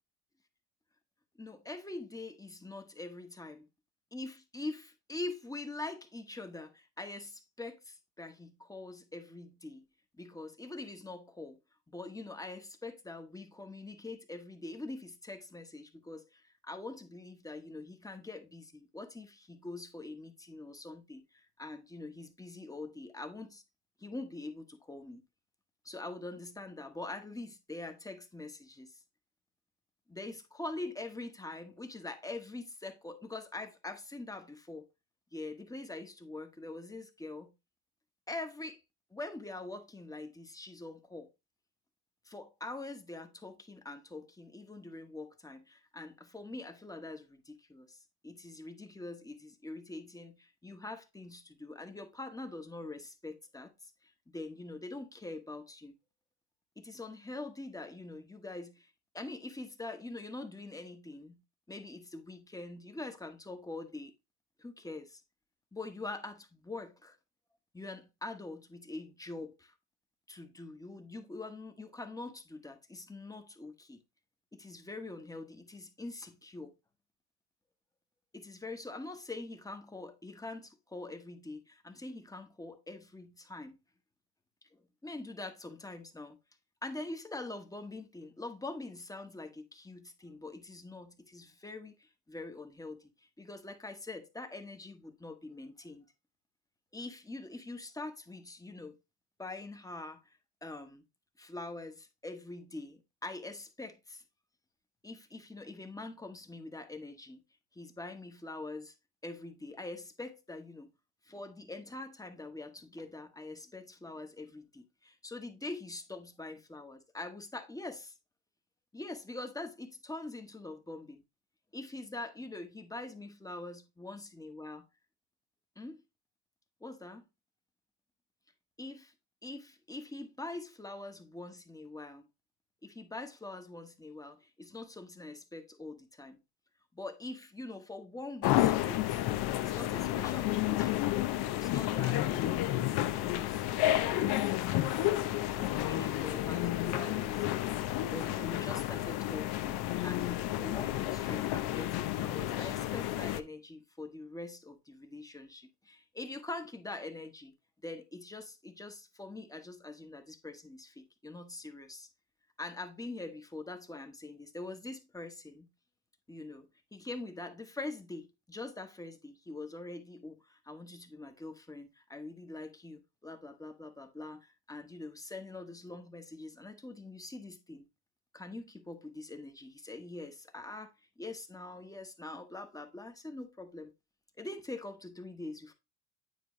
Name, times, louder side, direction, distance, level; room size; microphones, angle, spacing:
voice 1, 1.4-3.7 4.1-9.8 10.2-11.6 11.9-23.6 24.0-25.2 25.8-29.0 30.1-34.9 35.3-37.5 38.3-38.8 39.1-41.3 42.2-53.7 54.0-55.9 56.8-61.4 61.7-64.1 64.6-65.2 65.7-67.2 67.7-69.7 70.3-74.0 74.5-76.8 78.3-83.8 84.7-86.4 86.8-96.0 96.9-99.0 99.4-101.0 101.4-104.2 105.0-107.4 107.7-108.9 109.2-110.9 111.2-118.1 118.9-121.2 121.7-124.9 125.8-126.0 126.8-127.2 128.8-129.1 129.4-132.3 132.8-136.4 136.9-139.2 139.6-141.1 141.5-142.7 143.0-143.8 144.1-145.1 145.5-157.5 157.8-162.1 162.6-165.7 166.3-177.9 178.3-183.9 184.4-185.7, left 2 dB, 5° left, 1.2 m, -44 dB
sound 1, 138.4-153.4, left 15 dB, 55° left, 0.8 m, -31 dB
9.5 x 4.6 x 3.1 m
supercardioid pair, 105°, 47 cm